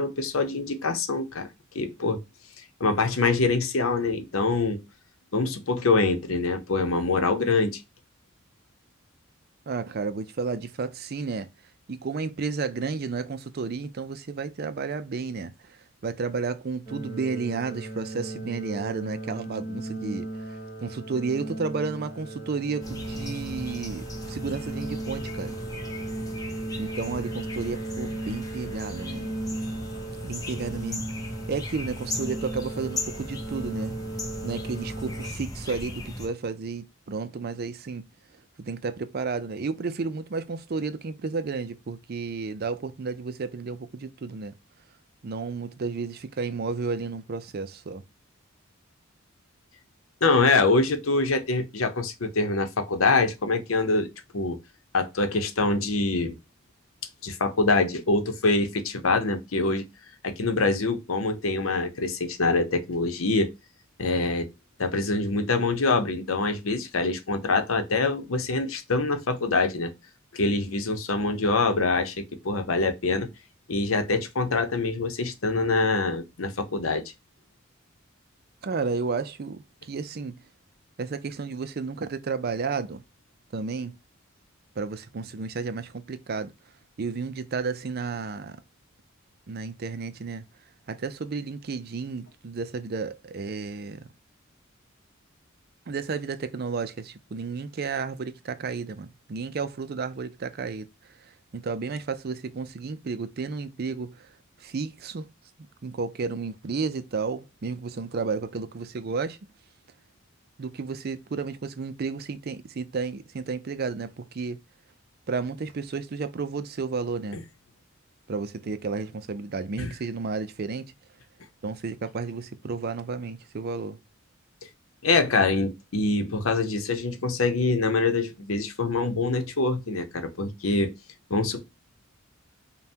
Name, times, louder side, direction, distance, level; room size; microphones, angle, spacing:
voice 1, 0.0-1.5 1.7-2.2 2.8-4.8 5.3-7.8 50.2-54.1 54.3-54.6 54.9-56.3 57.2-59.8 60.2-63.5 64.0-64.5 64.8-69.9 70.3-73.3 73.7-77.0 117.3-117.4 119.8-119.9 125.0-130.9 131.3-131.7, left 3 dB, 80° left, 0.8 m, -25 dB
voice 2, 9.7-11.5 11.9-25.6 26.8-29.3 30.2-31.0 31.5-34.0 34.4-38.0 38.6-44.5 45.2-48.0 78.6-80.4 81.0-83.0 83.5-84.0 84.8-86.5 87.0-88.6 89.5-90.4 90.9-94.1 95.9-104.3 104.6-105.3 105.8-109.4 110.6-114.6 115.3-117.4 118.3-120.9 121.6-124.0, right 4 dB, 50° right, 0.5 m, -32 dB
sound 1, 16.9-35.3, right 2 dB, 20° right, 1.5 m, -36 dB
sound 2, 22.8-36.3, left 2 dB, 15° left, 0.7 m, -37 dB
5.3 x 2.3 x 2.8 m
head